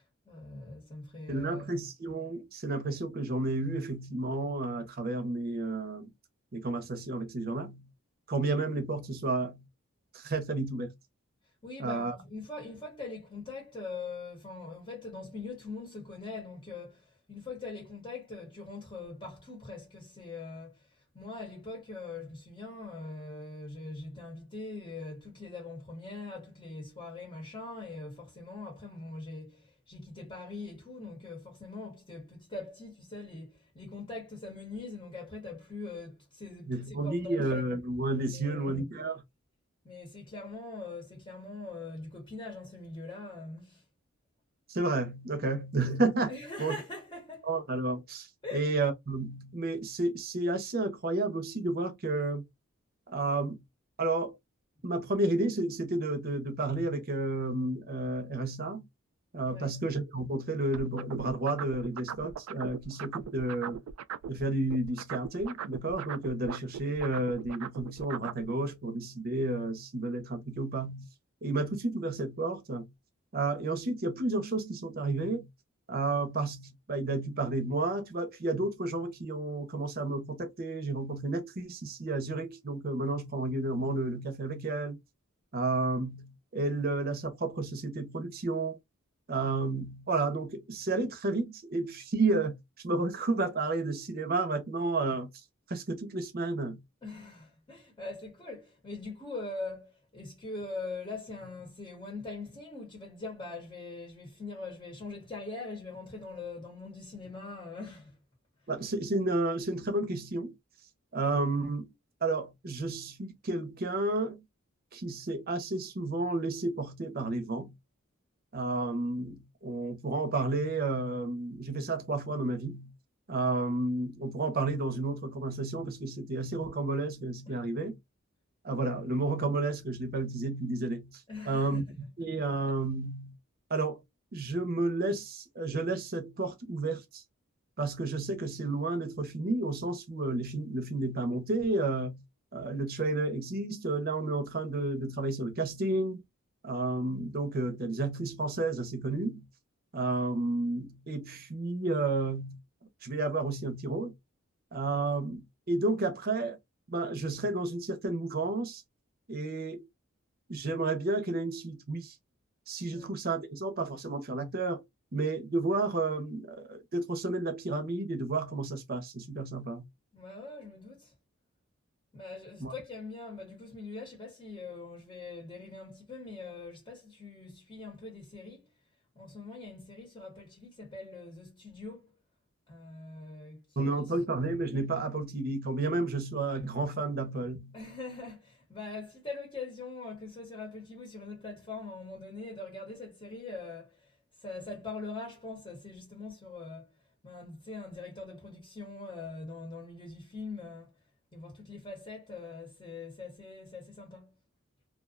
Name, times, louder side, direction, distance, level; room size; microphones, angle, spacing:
voice 1, 0.3-1.8 11.6-20.9 21.1-37.6 38.2-38.9 39.8-43.8 46.3-47.5 48.4-48.7 59.5-59.7 97.0-108.2 127.5-127.6 131.3-132.0 162.9-163.1 170.1-171.1 172.1-178.6 179.1-182.1 182.7-184.0 187.7-194.1 194.4-196.9 197.2-200.9 201.3-204.3, left 3 dB, 25° left, 1.0 m, -42 dB
voice 2, 1.3-6.1 6.5-7.9 8.3-9.6 10.1-10.9 11.8-12.1 36.7-39.2 44.7-46.3 46.6-46.7 47.5-52.5 53.1-53.6 54.0-54.4 54.8-58.9 59.3-63.8 64.3-71.1 71.4-72.9 73.3-75.5 75.9-85.0 85.5-88.8 89.3-95.3 95.7-96.8 108.7-110.6 111.1-111.9 112.2-114.4 114.9-117.7 118.5-122.9 123.3-128.0 128.6-131.2 131.5-131.8 132.2-133.3 133.7-134.0 134.3-137.2 137.8-142.2 142.5-146.2 146.6-149.5 149.9-152.6 153.0-154.1 154.7-156.6 156.9-158.8 159.3-159.9 160.5-162.1 162.7-164.8 165.1-169.9 172.6-172.7 183.8-187.8, right 2 dB, 45° right, 0.7 m, -31 dB
sound 1, 60.7-64.4 64.7-68.4, right 8 dB, 85° right, 0.3 m, -39 dB
2.4 x 2.2 x 2.4 m
head